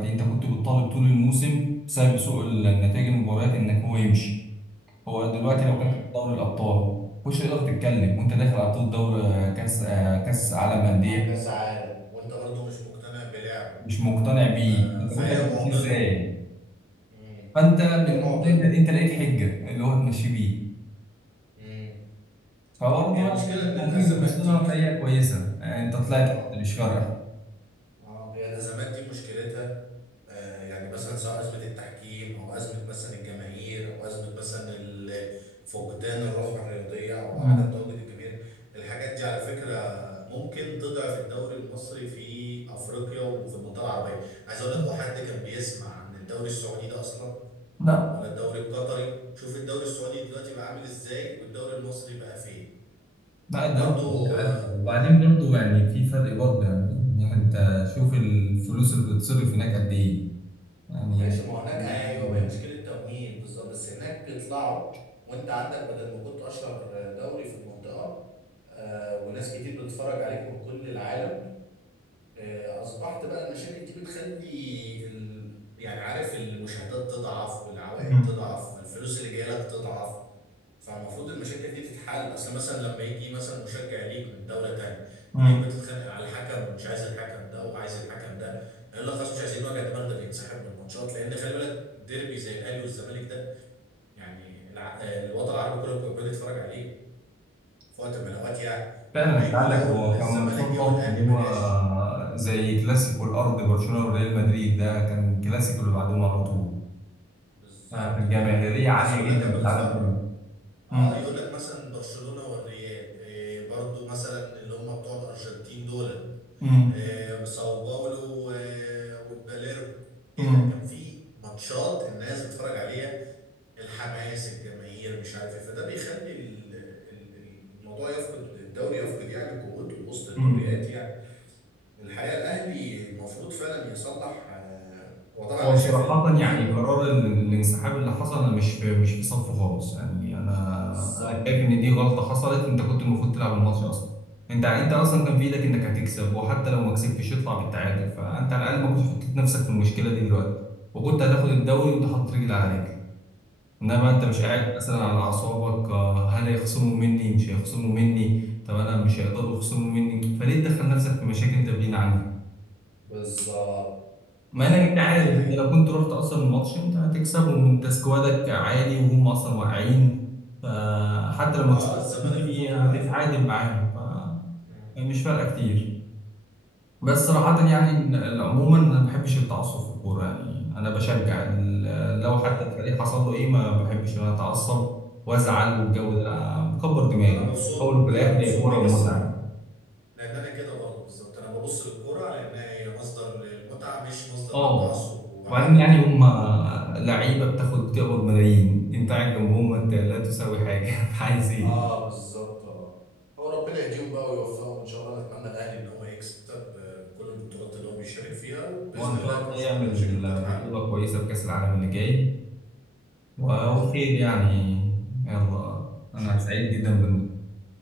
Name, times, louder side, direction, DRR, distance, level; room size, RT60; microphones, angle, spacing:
voice 1, 0.0-4.3 5.1-7.0 7.2-11.2 13.8-16.2 17.5-20.5 22.8-27.1 37.3-37.6 47.8-48.1 53.5-60.2 60.9-61.3 61.8-62.4 78.0-78.2 85.3-85.6 99.1-106.7 107.9-110.1 110.9-111.1 116.6-117.0 120.4-120.7 130.4-130.7 135.6-144.0 144.5-150.5 150.9-152.9 153.8-158.3 158.7-162.2 164.5-170.1 170.6-171.8 172.2-174.4 174.9-175.8 177.0-184.8 185.3-187.4 187.8-189.3 194.5-194.9 195.5-201.7 208.9-212.3 213.4-215.9 216.1-217.2, right 1 dB, ahead, -4 dB, 0.7 m, -22 dB
voice 2, 5.7-6.1 11.0-13.8 14.7-16.0 17.1-17.5 18.0-18.6 21.6-22.0 23.1-24.8 26.1-26.4 28.0-29.7 30.3-47.4 48.1-49.1 49.4-52.6 53.7-55.2 61.2-64.8 65.3-68.1 68.7-71.5 72.3-75.5 75.8-80.1 80.8-93.6 94.1-96.9 98.0-98.8 99.2-101.7 107.6-110.1 110.9-116.2 116.9-119.9 120.4-123.2 123.8-131.4 132.0-136.8 140.9-141.4 143.5-143.7 151.5-151.6 154.3-154.7 163.0-163.9 164.5-165.5 171.7-173.3 174.7-175.0 177.7-177.8 182.4-182.7 186.0-186.2 187.3-187.8 188.1-189.2 190.2-196.2 201.6-202.9 203.4-210.7 213.6-214.2 216.1-216.6, right 1 dB, 85° right, -3 dB, 1.2 m, -34 dB
3.6 x 2.6 x 3.7 m, 0.92 s
head